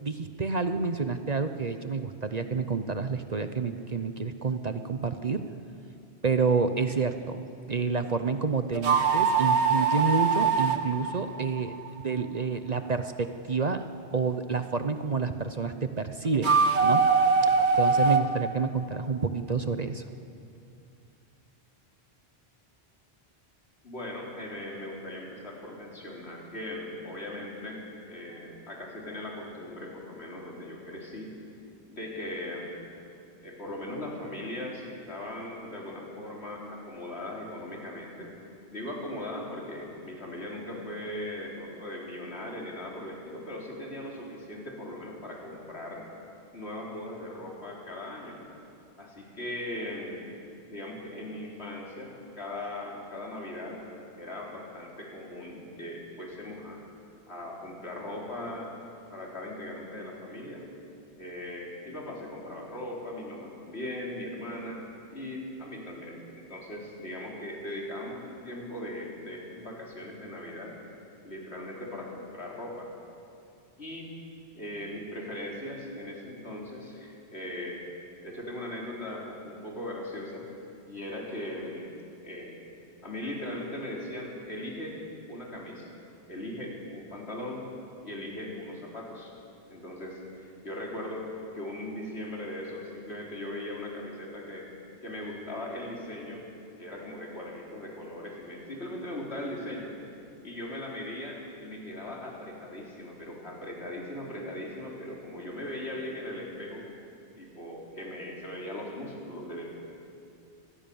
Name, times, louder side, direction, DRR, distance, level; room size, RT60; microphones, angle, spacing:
voice 1, 0.0-5.4 6.2-11.8 12.0-13.8 14.1-17.0 17.8-20.0, right 4 dB, 40° right, 9 dB, 0.9 m, -29 dB
sound 1, 8.7-12.0 16.3-18.5, right 5 dB, 90° right, 1.7 m, -23 dB
voice 2, 23.8-27.8 28.1-31.3 31.9-32.8 33.4-38.3 38.7-46.1 46.5-48.4 49.0-50.3 50.7-53.8 54.1-56.8 57.3-58.7 59.1-60.6 61.2-64.8 65.1-70.7 71.2-72.9 73.8-74.1 74.5-77.8 78.2-80.5 80.9-81.9 82.2-82.6 83.0-85.0 85.3-85.9 86.3-87.7 88.0-89.3 89.7-91.3 91.5-94.7 95.0-96.4 96.8-99.9 100.4-106.8 107.4-109.8, left 1 dB, 75° left, -2 dB, 4.3 m, -39 dB
25.5 x 19.5 x 7.1 m, 2.6 s
omnidirectional pair, 1.1 m